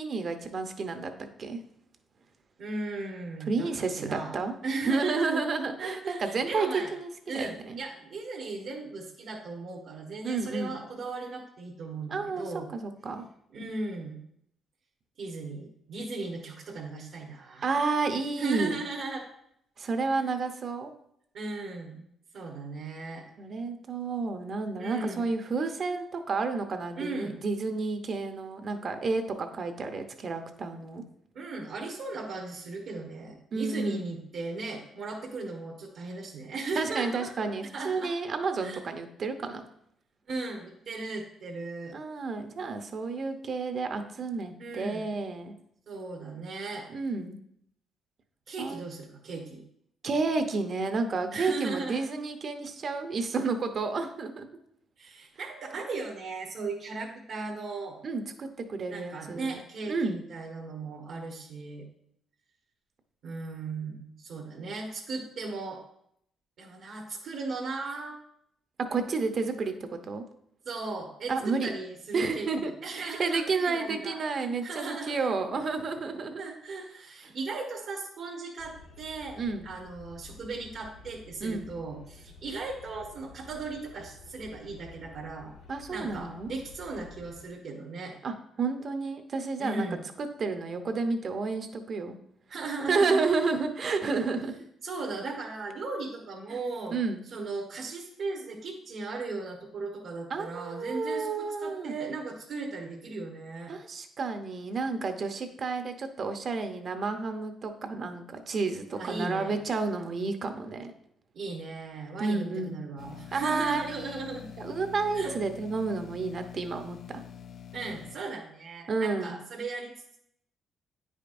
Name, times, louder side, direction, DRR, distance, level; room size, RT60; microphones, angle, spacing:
voice 1, 0.0-1.6 3.5-4.6 4.9-7.8 10.2-10.7 12.1-12.5 12.7-13.2 17.6-18.8 19.8-20.9 23.4-31.0 33.5-34.1 36.8-39.6 41.9-45.5 46.9-47.4 48.6-48.8 50.0-54.5 58.0-59.6 59.9-60.2 68.8-70.2 71.3-71.7 72.1-76.4 79.4-79.7 81.4-81.6 85.7-86.5 88.2-89.9 90.2-92.2 92.9-94.6 96.9-97.2 100.3-101.9 103.7-110.9 112.2-112.8 113.3-114.2 114.6-117.2 118.9-119.4, right 4 dB, 50° right, 7 dB, 0.8 m, -31 dB
voice 2, 2.6-3.7 4.0-5.4 5.8-6.9 7.3-12.7 13.5-14.2 15.2-17.7 18.4-19.2 21.3-22.1 22.3-23.3 24.8-25.2 27.0-27.3 31.3-38.1 38.6-38.8 40.3-42.0 44.6-45.1 45.9-46.9 48.5-49.6 51.3-52.0 55.0-58.0 58.9-61.8 63.2-65.8 66.6-68.2 70.6-75.3 76.4-85.5 85.9-88.1 89.6-90.0 92.5-93.2 94.8-97.0 97.3-103.7 109.0-109.6 111.3-114.5 115.1-115.4 117.7-119.9, right 3 dB, 70° right, -2 dB, 1.1 m, -37 dB
sound 1, 78.6-87.5, left 4 dB, 85° left, 2.7 m, -51 dB
sound 2, 113.0-118.2, left 9 dB, 55° left, 0.4 m, -46 dB
9.3 x 5.1 x 2.6 m, 0.73 s
cardioid pair, 90°, 0 cm